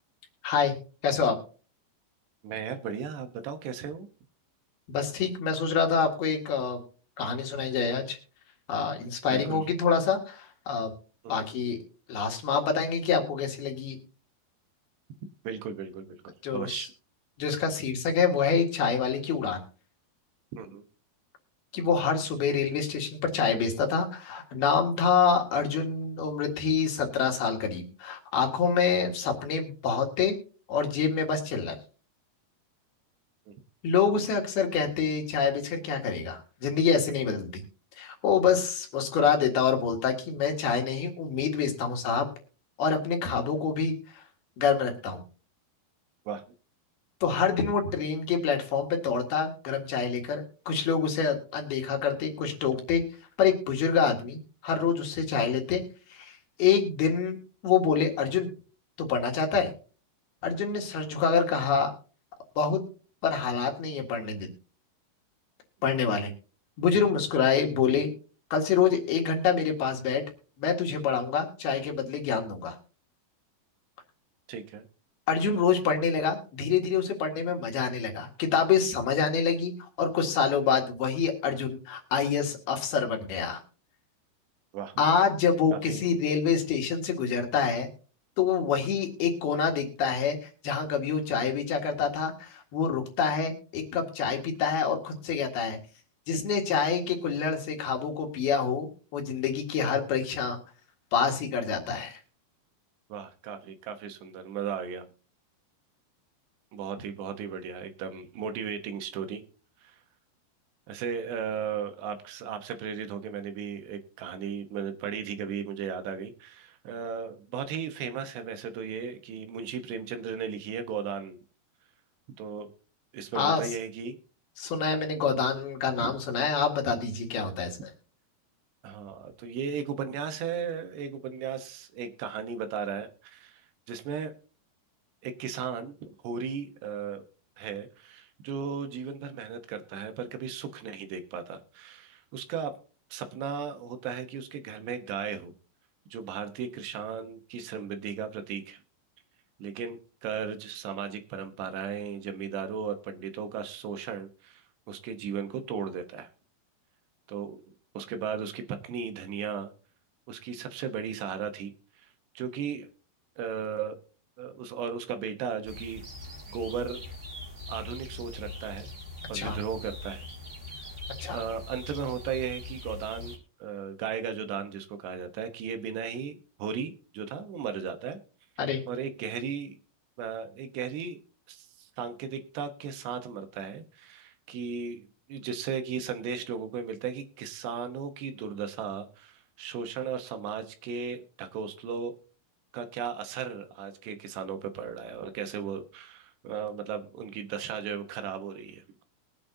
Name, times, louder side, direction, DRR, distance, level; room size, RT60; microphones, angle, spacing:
voice 1, 0.4-0.8 1.0-1.4 4.9-6.8 7.2-8.2 8.7-10.9 11.3-11.8 12.1-14.0 16.4-16.9 17.4-19.6 21.7-30.3 30.7-31.8 33.8-37.6 38.0-42.3 42.8-44.2 44.6-45.2 47.2-53.0 53.4-55.8 56.1-57.4 57.6-58.5 59.0-59.7 60.4-61.9 62.6-62.8 63.2-64.5 65.8-66.3 66.8-68.1 68.5-70.2 70.6-72.8 75.3-83.6 85.0-87.9 88.4-90.4 90.6-95.8 96.3-100.6 101.1-102.2 123.4-123.6 124.6-127.9 169.3-169.6 171.2-171.4 178.6-178.8, left 6 dB, 70° left, 2 dB, 3.6 m, -26 dB
voice 2, 2.4-4.1 9.3-9.7 11.2-11.5 15.4-16.2 16.5-16.9 20.6-20.8 33.5-33.6 46.3-46.4 74.5-74.8 84.7-85.0 85.7-86.0 103.1-105.1 106.7-109.4 109.8-110.0 110.9-121.4 122.4-122.7 123.1-124.2 126.0-126.1 128.8-133.6 133.9-134.3 135.2-137.2 137.6-142.7 143.1-145.5 146.1-148.8 149.6-156.3 157.3-159.7 160.3-162.1 162.4-162.9 163.4-164.0 164.4-166.0 166.5-167.0 167.7-168.9 169.3-170.3 170.8-170.9 171.3-178.2 178.9-179.8 180.2-181.2 181.5-192.2 192.7-198.8, right 7 dB, 90° right, 7 dB, 3.3 m, -36 dB
sound 1, 165.7-173.4, left 2 dB, 20° right, 2.4 m, -42 dB
21.0 x 8.6 x 2.7 m, 0.38 s
omnidirectional pair, 4.7 m